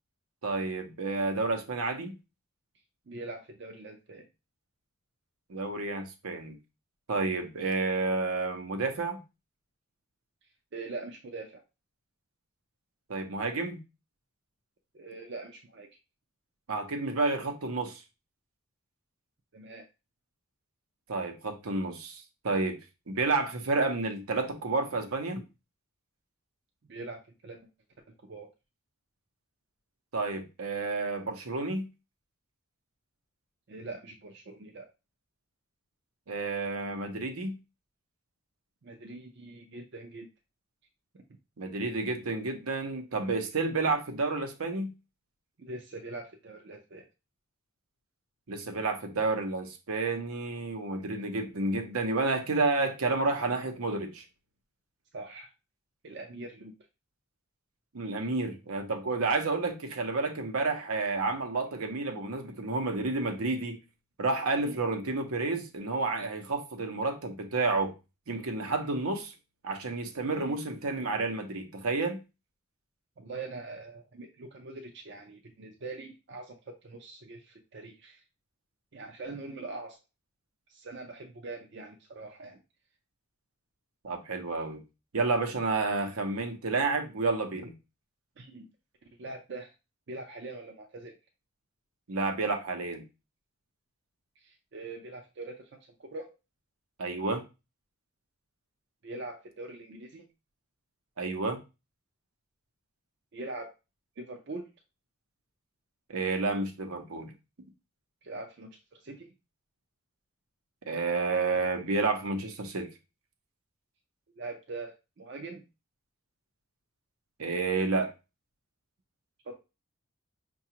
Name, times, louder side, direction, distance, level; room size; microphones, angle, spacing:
voice 1, 0.4-2.2 5.5-6.6 7.1-9.2 13.1-13.8 16.7-18.0 21.1-22.8 23.1-25.4 30.1-31.9 36.3-37.6 41.6-44.9 48.5-54.2 57.9-63.8 64.2-67.9 68.3-69.3 69.6-72.2 84.0-84.8 85.1-87.7 92.1-93.0 97.0-97.4 101.2-101.6 106.1-107.3 110.9-112.9 117.4-118.1, right 3 dB, 85° right, 0.8 m, -30 dB
voice 2, 3.1-4.3 10.7-11.6 14.9-15.9 19.5-19.8 26.9-27.6 28.3-28.5 33.7-34.9 38.8-40.3 41.1-41.3 45.6-47.1 55.1-55.5 56.0-56.7 64.6-64.8 70.4-70.6 73.2-78.2 78.9-80.0 80.7-82.6 88.4-88.7 89.2-89.7 90.1-91.1 94.4-95.6 96.0-96.4 99.0-100.3 103.3-103.7 104.2-104.7 108.2-109.3 114.4-115.6 119.5-119.6, right 3 dB, 55° right, 0.5 m, -42 dB
5.6 x 2.4 x 2.8 m
head